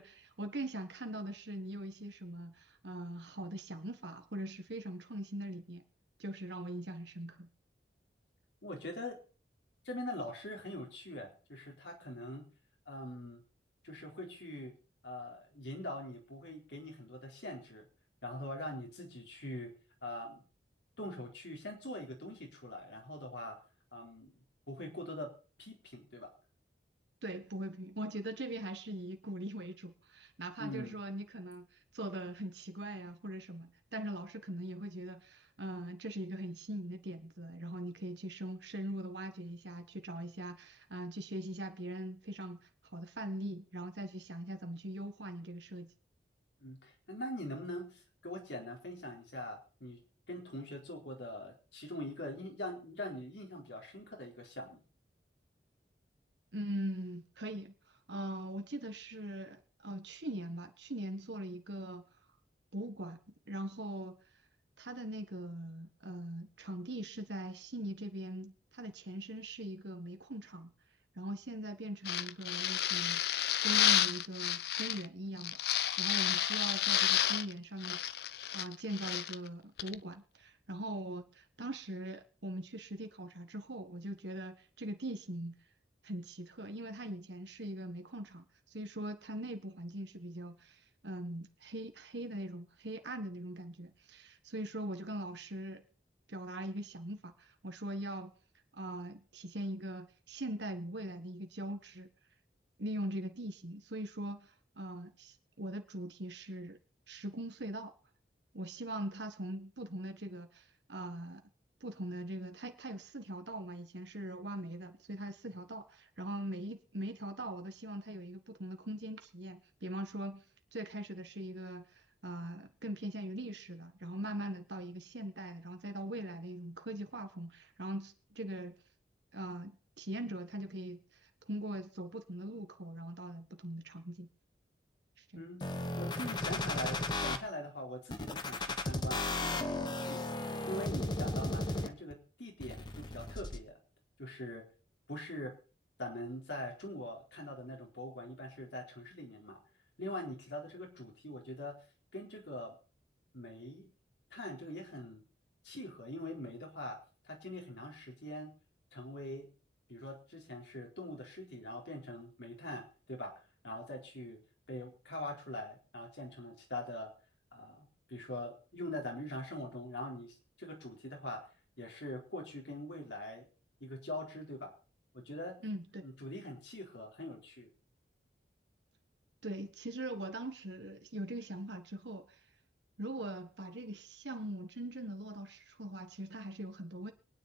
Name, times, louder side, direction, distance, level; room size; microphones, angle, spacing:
voice 1, 0.0-5.8 6.2-7.5 27.2-31.7 31.9-42.6 42.9-45.9 56.5-57.7 58.1-62.0 62.7-64.2 64.8-70.7 71.2-73.2 73.6-78.0 78.5-85.5 86.0-95.8 96.3-98.3 98.7-102.1 102.8-106.8 107.1-107.9 108.5-111.4 111.8-120.4 120.7-121.8 122.2-128.7 129.3-131.0 131.5-134.3 135.2-135.4 175.6-176.0 179.4-182.4 183.0-187.1, right 1 dB, 85° right, 1.6 m, -41 dB
voice 2, 8.6-9.2 9.8-12.5 12.9-13.4 13.8-14.8 15.0-17.9 18.2-19.7 20.0-20.4 21.0-23.6 23.9-24.3 24.7-25.3 25.6-26.3 30.6-31.0 46.6-50.0 50.3-54.8 135.4-135.7 135.9-140.2 140.7-143.7 144.2-144.6 145.1-145.5 146.0-149.6 150.0-151.8 152.1-152.8 153.3-153.9 154.3-155.2 155.6-157.0 157.2-158.5 158.9-159.5 159.9-163.3 163.6-164.4 164.7-167.1 167.5-171.5 171.8-173.5 173.8-174.7 175.1-175.6 176.0-177.7, left 1 dB, 85° left, 4.3 m, -43 dB
sound 1, 72.0-75.0 75.4-77.5 77.8-79.3 79.8-79.9, left 11 dB, 65° left, 0.6 m, -31 dB
sound 2, 135.6-137.4 138.1-142.1 142.6-143.6, left 2 dB, 25° left, 1.0 m, -35 dB
23.5 x 9.8 x 4.3 m
head